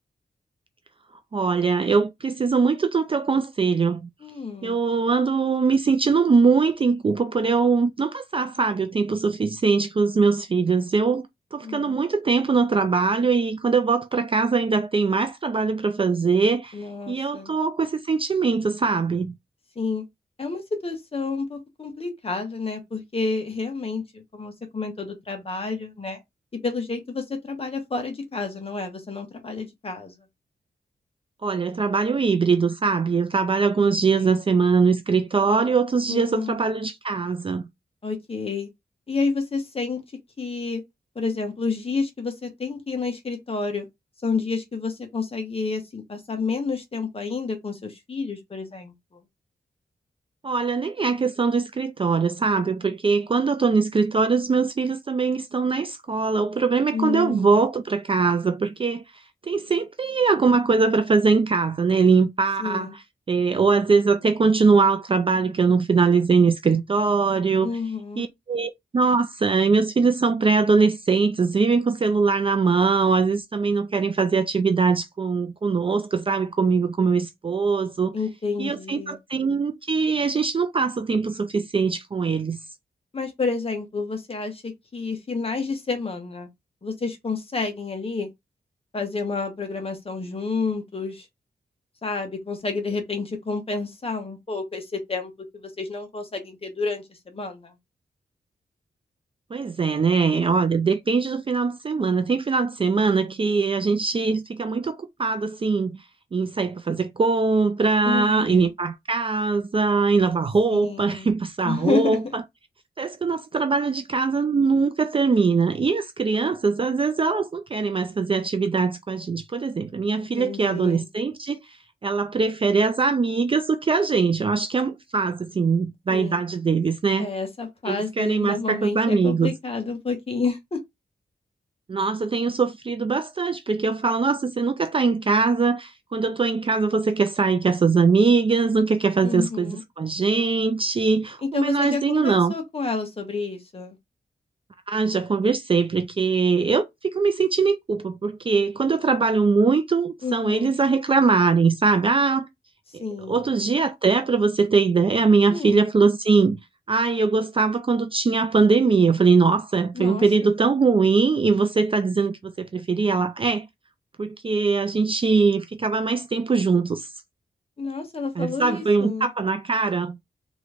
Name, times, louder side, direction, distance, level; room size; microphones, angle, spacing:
voice 1, 1.3-4.1 4.6-11.3 11.5-16.7 17.1-19.3 31.4-37.7 50.4-59.0 59.5-62.9 63.3-67.7 68.2-78.1 78.6-82.6 99.5-106.0 106.3-112.4 113.0-121.6 122.0-127.3 127.9-129.5 131.9-142.5 144.9-152.5 152.9-156.6 156.9-163.7 164.2-167.1 168.4-170.2, right 4 dB, 30° right, 0.4 m, -22 dB
voice 2, 4.2-4.8 11.6-12.0 16.7-17.6 19.7-20.0 20.4-26.2 26.6-30.1 33.8-34.4 36.1-36.6 38.0-38.7 39.1-40.0 40.4-40.8 41.1-43.8 44.2-48.9 56.9-57.6 62.6-63.0 67.6-68.3 78.1-79.2 83.1-86.5 86.8-88.3 88.9-91.3 92.0-97.7 108.0-108.7 110.7-111.3 111.6-112.2 120.2-121.1 126.1-126.4 127.2-130.8 139.2-139.8 141.4-144.0 150.2-150.7 153.0-153.4 155.5-155.8 159.9-160.5 167.8-169.3, left 4 dB, 35° left, 1.2 m, -29 dB
3.7 x 3.1 x 3.3 m
wide cardioid pair, 155°, 17 cm